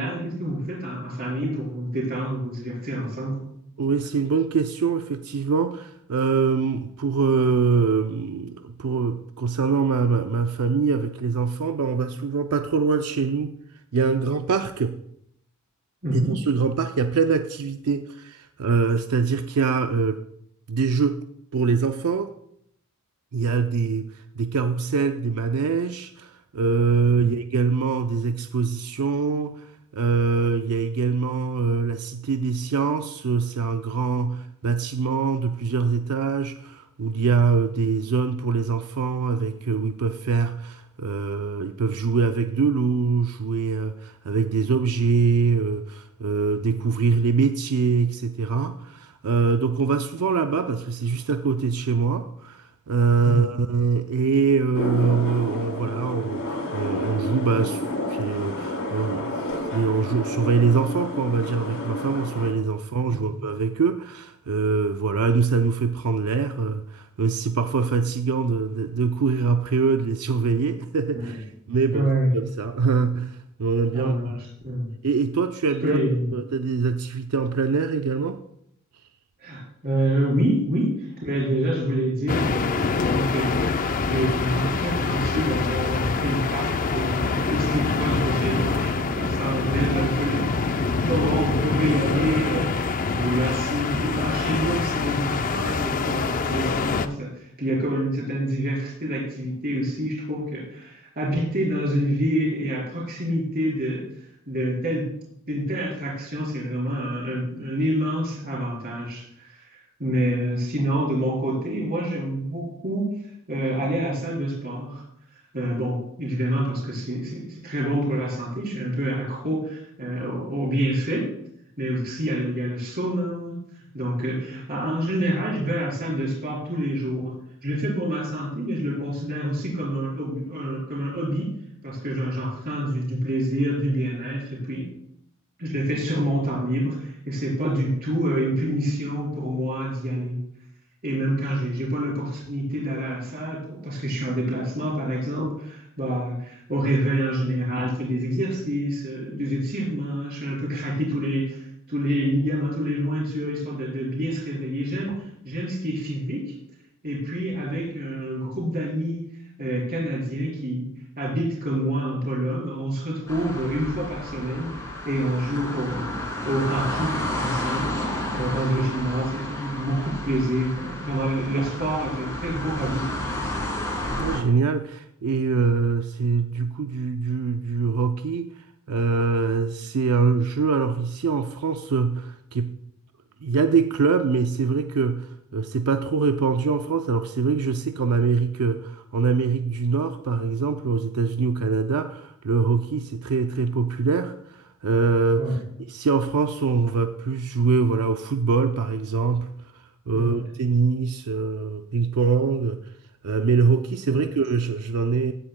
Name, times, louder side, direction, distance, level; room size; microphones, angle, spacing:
voice 1, 0.0-3.4 16.0-16.3 53.2-53.4 63.1-63.4 71.1-71.4 71.9-72.3 73.9-74.9 75.8-76.3 79.4-83.5 84.1-90.8 91.0-92.7 93.1-104.0 104.5-105.1 105.5-113.0 113.5-115.0 115.5-121.3 121.8-123.6 123.9-127.3 127.6-131.5 131.8-134.9 135.6-140.4 141.0-151.6 151.9-156.5 157.0-159.2 159.6-160.9 161.2-173.6 174.0-174.2 195.4-195.6 200.1-200.4 204.1-204.2, right 1 dB, 45° right, 4.0 m, -27 dB
voice 2, 3.8-13.6 13.9-15.0 16.1-20.2 20.7-21.2 21.5-22.3 23.3-29.7 29.9-57.8 58.1-74.2 75.0-76.0 76.3-78.4 174.2-182.7 183.4-195.6 195.9-202.8 203.2-205.3, right 5 dB, 85° right, 0.5 m, -23 dB
sound 1, 54.7-62.5, left 1 dB, 75° left, 3.4 m, -30 dB
sound 2, 82.3-97.1, left 4 dB, 35° left, 0.5 m, -25 dB
sound 3, 163.3-174.4, left 1 dB, 15° left, 2.8 m, -31 dB
15.5 x 9.7 x 2.2 m
head